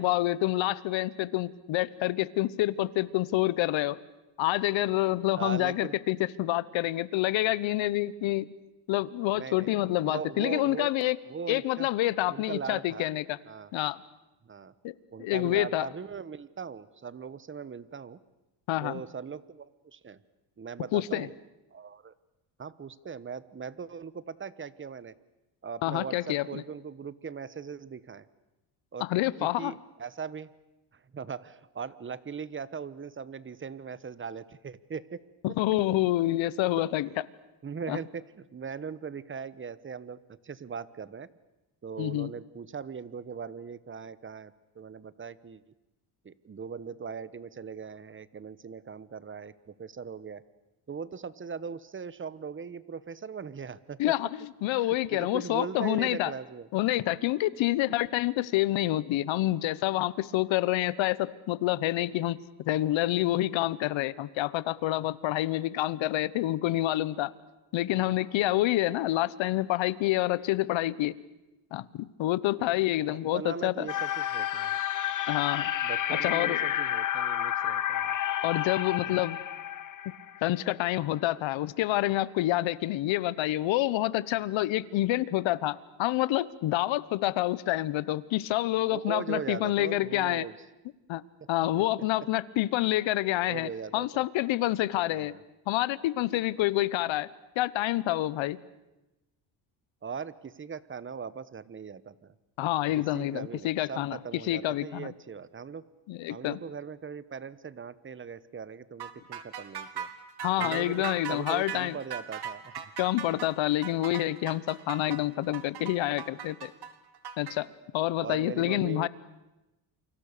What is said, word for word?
पाओगे, तुम last bench पे तुम बैठ करके तुम सिर पर सिर तुम शोर कर रहे हो। आज अगर मतलब हम हाँ जाकर के लेकिन टीचर से बात करेंगे तो लगेगा कि इन्हें भी कि मतलब बहुत नहीं छोटी नहीं मतलब वो बातें थी, वो लेकिन वो उनका भी एक वो एक इच्छा मतलब वे था, अपनी उनका इच्छा लाड थी था। कहने का। हाँ हाँ, हाँ, उनका एक भी वे लाड था। था। अभी मैं मिलता हूँ सर लोगों से, मैं मिलता हूँ हाँ तो हाँ। सर लोग तो बहुत खुश हैं, मैं वो बताता पूछते हूँ। हैं। और हाँ पूछते हैं, मैं मैं तो उनको पता क्या किया मैंने, हाँ अपना हाँ, क्या किया व्हाट्सएप खोल आपने? के उनको ग्रुप के मैसेजेस दिखाए। और अरे वाह। क्योंकि ऐसा भी और लकीली क्या था उस दिन सबने डिसेंट मैसेज डाले थे। ओह, ये ऐसा हुआ था क्या? हाँ, मैंने मैंने उनको दिखाया कि ऐसे हम लोग अच्छे से बात कर रहे हैं। तो हम्म उन्होंने हम्म। पूछा भी एक दो के बारे में, ये कहाँ है कहाँ है, तो मैंने बताया कि, कि दो बंदे तो आई आई टी में चले गए हैं, एक एम एन सी में काम कर रहा है, एक प्रोफेसर हो गया है। तो वो तो सबसे ज्यादा उससे शॉक्ड हो गए, ये प्रोफेसर बन गया। क्या? मैं वही कह ये रहा तो हूँ, वो कुछ शौक तो बोलता ही होना नहीं ही था था। क्लास में। होना ही था, क्योंकि चीजें हर टाइम पे सेम नहीं होती। हम जैसा वहां पे शो कर रहे हैं, ऐसा ऐसा मतलब है नहीं कि हम रेगुलरली वही काम कर रहे हैं। हम क्या पता थोड़ा बहुत पढ़ाई में भी काम कर रहे थे, उनको नहीं मालूम था। लेकिन हमने किया वही है ना, लास्ट टाइम में पढ़ाई की है और अच्छे से पढ़ाई की है। हाँ, वो तो था ही एकदम, बहुत बचपना में अच्छा तो था। ये सब चीज होता है, हाँ। बचपन में अच्छा, तो और ये सब चीज होता है, मिक्स रहता है। और जब मतलब लंच का टाइम होता था, उसके बारे में आपको याद है कि नहीं, ये बताइए। वो बहुत अच्छा मतलब एक इवेंट होता था। हम मतलब दावत होता था उस टाइम पे तो, कि सब लोग अपना भोज अपना हो जाता टिफिन था, लेकर के आए। भोज। हाँ हाँ, वो अपना अपना टिफिन लेकर के आए भोज हैं। हो जाता हम था। सबके टिफिन से खा रहे हैं, हाँ हमारे टिफिन से भी कोई कोई खा रहा है। क्या टाइम था वो भाई। और किसी का खाना वापस घर नहीं जाता था, हाँ एकदम किसी का एकदम, भी किसी नहीं, का सब खाना खत्म हो किसी का जाता भी था। ये खाना। अच्छी बात है। हम लोग हम लोग एकदम। को घर में कभी पेरेंट्स से डांट नहीं लगा इसके बारे में कि तुमने टिफिन खत्म नहीं किया। हाँ हाँ, भले एकदम एकदम, कभी कभी हर कम टाइम पड़ जाता था। कम पड़ता था, लेकिन वही है कि हम सब खाना एकदम खत्म करके ही आया करते थे। अच्छा, और और बताइए, मेरी लेकिन मम्मी, भाई।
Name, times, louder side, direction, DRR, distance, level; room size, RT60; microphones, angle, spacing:
voice 1, 0.0-4.0 4.4-8.5 8.9-11.2 11.5-13.4 13.7-14.0 14.8-14.9 15.2-15.9 18.7-19.0 20.9-21.3 25.8-26.6 29.0-29.7 35.4-37.1 37.9-38.0 42.0-42.3 54.0-56.3 56.7-62.4 62.6-67.3 67.7-71.1 71.7-73.9 75.3-75.7 76.2-76.6 78.4-79.4 80.4-90.5 91.1-91.2 91.5-95.4 95.7-97.3 97.5-98.6 102.6-104.2 104.4-105.1 106.1-106.6 110.4-112.0 113.0-116.7 117.4-119.1, left 15 dB, 75° left, 19 dB, 1.2 m, -28 dB
voice 2, 5.3-5.9 9.3-9.7 10.0-10.9 11.3-11.9 12.3-13.1 13.5-13.7 14.4-14.7 15.1-18.2 18.8-20.2 20.6-21.3 21.7-22.1 22.6-25.1 25.6-28.2 28.9-29.1 29.4-30.5 30.9-35.2 35.5-35.6 36.8-36.9 37.6-41.3 41.8-45.6 46.2-50.4 50.9-54.1 54.8-56.7 68.0-68.3 73.1-74.8 75.8-78.1 79.0-79.2 88.9-90.5 93.4-94.3 95.1-95.4 100.0-102.3 102.9-105.8 106.3-110.1 110.6-112.8 118.2-119.1, right 6 dB, 25° right, 17 dB, 1.1 m, -39 dB
sound 1, 73.9-80.7, left 11 dB, 40° left, 0.9 m, -30 dB
sound 2, 109.0-117.6, right 8 dB, 55° right, 2.3 m, -38 dB
28.5 x 25.0 x 6.7 m, 0.99 s
cardioid pair, 110°, 47 cm